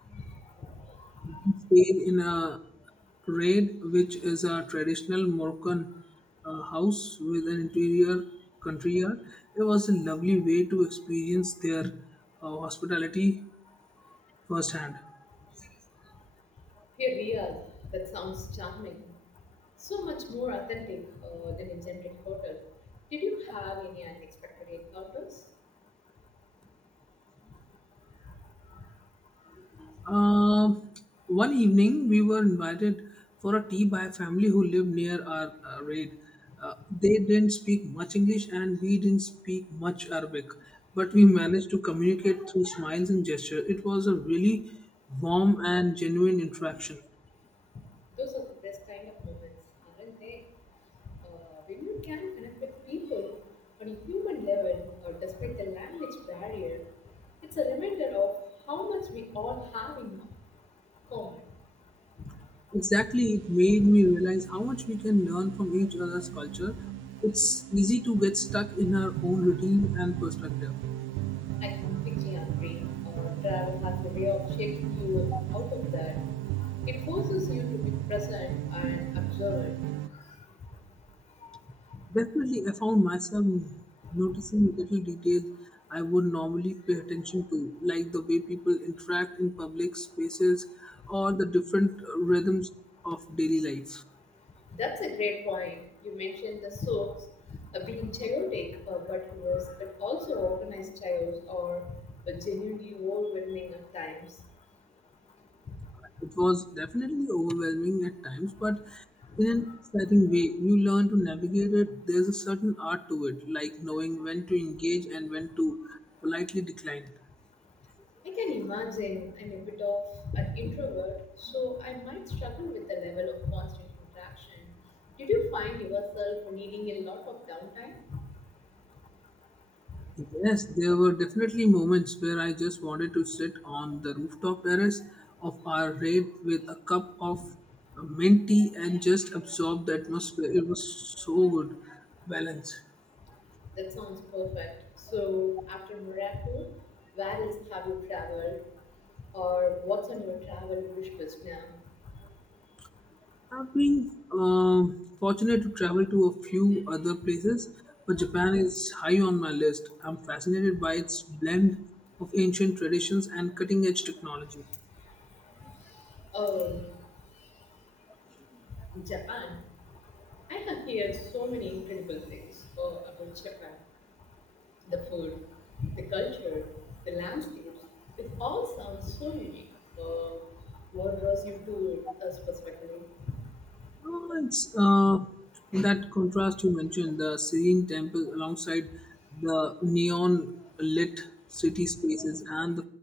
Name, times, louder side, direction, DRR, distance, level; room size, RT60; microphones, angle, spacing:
voice 1, 1.4-2.6 3.3-5.9 6.4-8.2 8.6-11.9 12.4-13.4 14.5-15.0 29.8-30.8 31.3-33.0 33.4-36.1 36.6-40.5 40.9-44.6 45.1-47.0 62.7-66.7 67.2-70.8 75.3-75.4 82.1-83.8 84.1-85.5 85.9-92.7 93.0-94.0 106.2-109.0 109.4-109.7 109.9-117.1 130.2-137.4 138.0-142.0 142.3-142.8 153.5-157.7 158.1-161.8 162.2-164.6 184.0-185.3 185.7-188.9 189.3-190.5 190.8-191.3 191.5-192.8, left 1 dB, 5° left, 13 dB, 0.7 m, -27 dB
voice 2, 17.0-17.6 17.9-18.9 19.8-22.0 22.3-22.6 23.1-24.1 24.7-25.3 48.2-49.3 50.0-50.4 51.2-52.5 52.9-53.4 53.8-56.8 57.6-58.3 58.7-60.2 61.1-61.3 66.6-66.7 71.6-75.3 75.5-76.2 76.9-77.8 78.1-79.7 94.7-97.1 97.7-101.8 102.3-104.3 118.2-123.7 124.2-124.7 125.2-127.9 143.8-144.7 145.1-146.6 147.2-148.6 149.3-151.7 166.3-166.8 168.9-169.6 170.5-172.4 172.8-173.3 173.6-173.7 174.9-175.3 175.8-176.7 177.1-177.5 178.2-179.5 180.0-180.4 180.9-183.0, left 4 dB, 35° left, 4 dB, 3.5 m, -34 dB
sound 1, 63.0-80.1, right 15 dB, 75° right, 0.6 m, -35 dB
20.0 x 13.5 x 4.1 m, 0.66 s
cardioid pair, 145°, 20 cm